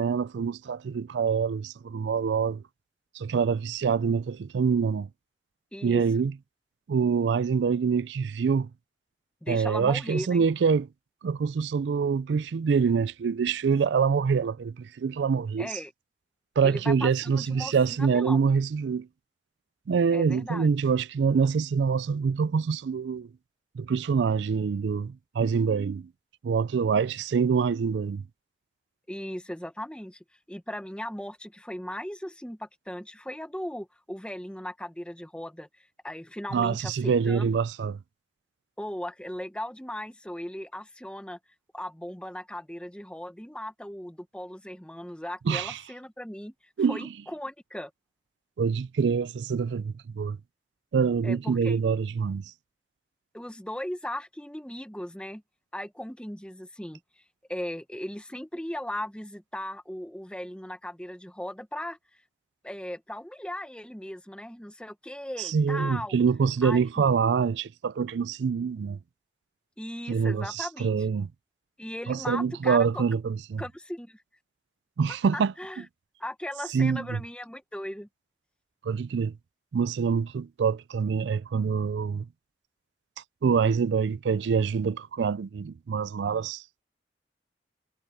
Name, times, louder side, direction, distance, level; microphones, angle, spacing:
voice 1, 0.0-2.6 3.2-5.1 5.8-6.3 6.9-8.7 9.5-10.9 11.2-15.7 16.6-19.1 19.9-23.3 23.8-26.1 26.4-28.2 36.5-37.9 45.5-45.8 46.8-47.1 48.6-50.4 50.9-52.4 65.4-69.0 70.1-71.3 72.1-73.6 75.0-75.5 76.7-77.2 78.8-79.3 79.7-82.2 83.4-86.8, right 6 dB, 75° right, 0.4 m, -25 dB
voice 2, 5.7-6.0 9.4-10.5 15.6-15.9 16.6-18.4 20.1-20.7 29.1-37.6 38.8-41.4 41.7-47.9 51.2-51.8 53.3-55.4 55.7-57.0 57.5-62.0 62.6-66.2 66.6-66.8 69.8-71.1 71.8-73.0 73.6-74.2 75.3-75.9 76.2-78.1, left 1 dB, 5° left, 1.2 m, -37 dB
head